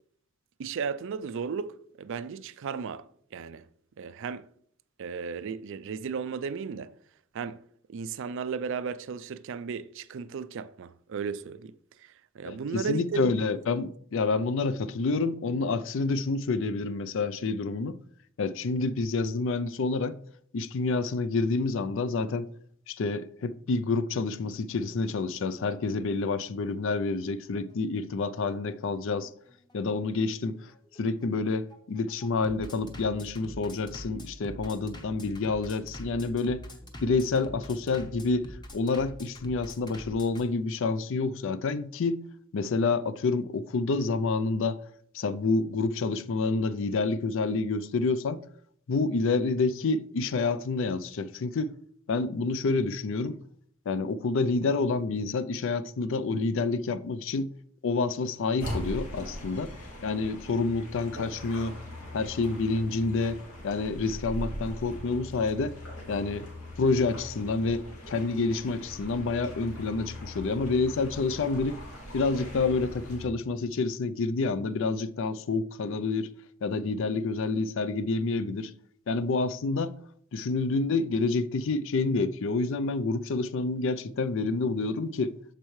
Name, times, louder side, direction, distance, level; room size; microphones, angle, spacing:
voice 1, 0.6-3.6 4.0-4.5 5.0-6.9 7.3-7.6 7.9-11.7 12.0-13.3, right 6 dB, 60° right, 0.4 m, -35 dB
voice 2, 12.4-18.0 18.4-20.2 20.5-22.5 22.9-29.3 29.7-30.6 31.0-36.6 37.0-42.3 42.5-44.8 45.1-48.4 48.9-51.7 52.1-53.4 53.9-57.5 57.8-59.7 60.0-61.8 62.1-65.8 66.1-66.5 66.8-71.8 72.1-76.3 76.6-78.7 79.1-80.0 80.3-85.3, left 3 dB, 60° left, 0.4 m, -28 dB
Bass drum, 24.5-40.4, equal, 20° left, 0.9 m, -45 dB
sound 1, 58.6-73.3, left 1 dB, 85° left, 2.7 m, -40 dB
13.5 x 4.5 x 3.1 m
head